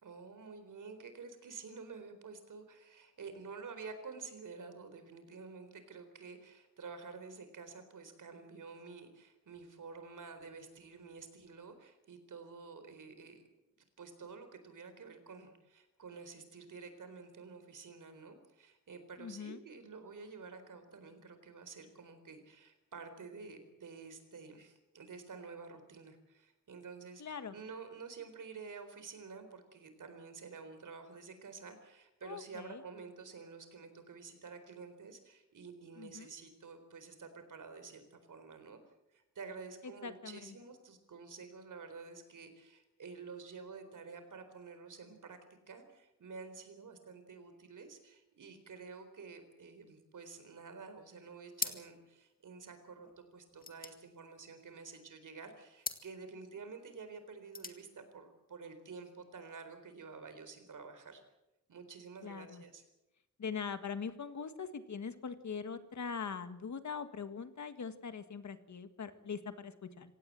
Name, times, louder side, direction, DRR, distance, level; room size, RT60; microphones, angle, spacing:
voice 1, 0.0-13.4 13.8-27.2 27.5-38.8 39.1-61.2 61.7-62.8, right 5 dB, 70° right, 9 dB, 4.2 m, -50 dB
voice 2, 19.2-19.6 27.2-27.5 32.2-32.8 36.0-36.3 40.0-40.5 62.2-62.6 63.4-70.2, left 6 dB, 60° left, 10 dB, 1.7 m, -42 dB
sound 1, 51.5-52.1 52.4-52.5 52.8-54.9 55.7-56.1 57.3-57.8, left 3 dB, 25° left, 2.0 m, -42 dB
26.5 x 17.5 x 7.7 m, 0.92 s
wide cardioid pair, 135°, 33 cm